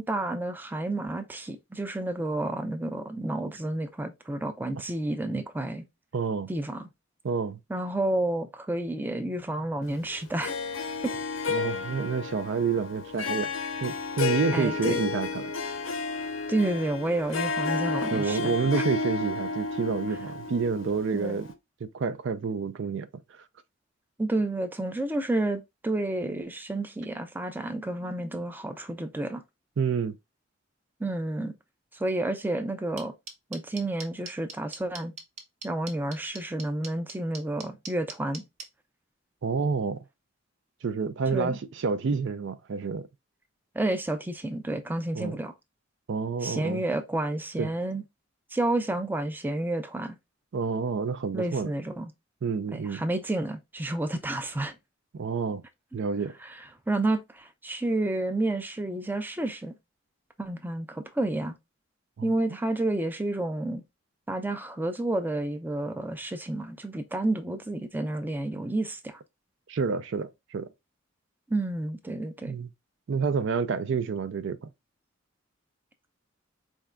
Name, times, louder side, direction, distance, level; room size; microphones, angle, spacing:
voice 1, 0.0-5.8 6.5-6.9 7.7-10.5 11.0-11.1 14.5-15.0 16.5-18.8 21.1-21.4 24.2-29.4 31.0-31.5 31.9-33.1 33.5-35.1 35.6-38.4 41.3-41.6 43.7-45.5 46.4-48.0 48.5-50.2 51.3-52.1 52.7-54.8 56.4-56.5 56.9-59.7 60.4-61.5 62.2-63.8 64.3-69.2 71.5-72.6, right 2 dB, 10° right, 0.5 m, -30 dB
voice 2, 6.1-6.5 7.2-7.6 11.5-13.5 13.8-15.8 18.1-21.5 21.8-23.4 29.8-30.2 39.4-40.0 40.8-43.1 45.1-45.4 46.1-46.8 47.6-47.7 50.5-51.7 52.4-53.0 55.1-55.6 55.9-56.3 62.2-62.3 69.7-70.7 72.4-72.7 73.1-74.7, right 5 dB, 65° right, 0.4 m, -29 dB
Harp, 10.4-21.5, left 4 dB, 90° left, 0.7 m, -32 dB
sound 1, 33.0-38.6, right 4 dB, 35° right, 0.8 m, -39 dB
4.4 x 3.6 x 2.2 m
head